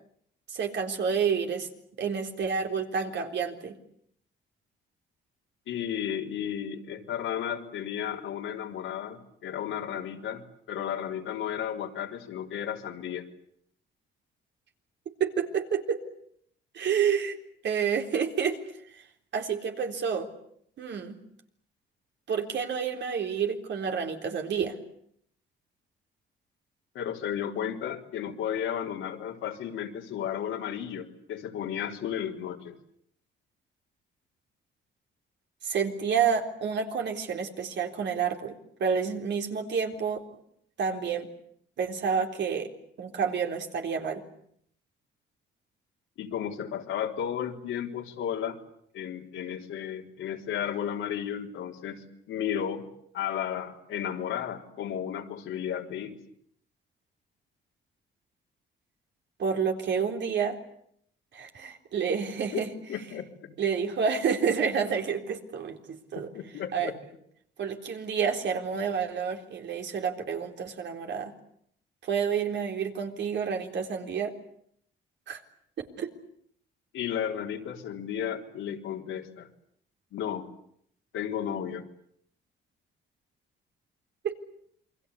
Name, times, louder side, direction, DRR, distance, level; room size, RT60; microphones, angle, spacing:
voice 1, 0.5-1.7 2.0-3.8 15.2-16.0 16.7-17.4 17.6-18.6 19.3-20.3 20.8-21.2 22.3-24.8 35.6-38.5 38.8-40.2 40.8-41.3 41.8-42.7 43.0-44.2 59.4-60.6 61.3-62.7 63.6-66.3 66.7-66.9 67.6-71.3 72.0-74.3 75.3-75.4 76.0-76.1 84.2-84.3, right 6 dB, 65° right, 4 dB, 3.9 m, -29 dB
voice 2, 5.7-13.3 27.0-32.8 46.2-48.6 48.9-52.9 53.1-56.2 62.5-62.6 62.9-63.5 66.2-67.0 76.9-79.5 80.1-80.5 81.1-81.9, left 9 dB, 85° left, 2 dB, 3.6 m, -33 dB
28.0 x 23.0 x 8.4 m, 0.70 s
cardioid pair, 90°, 20 cm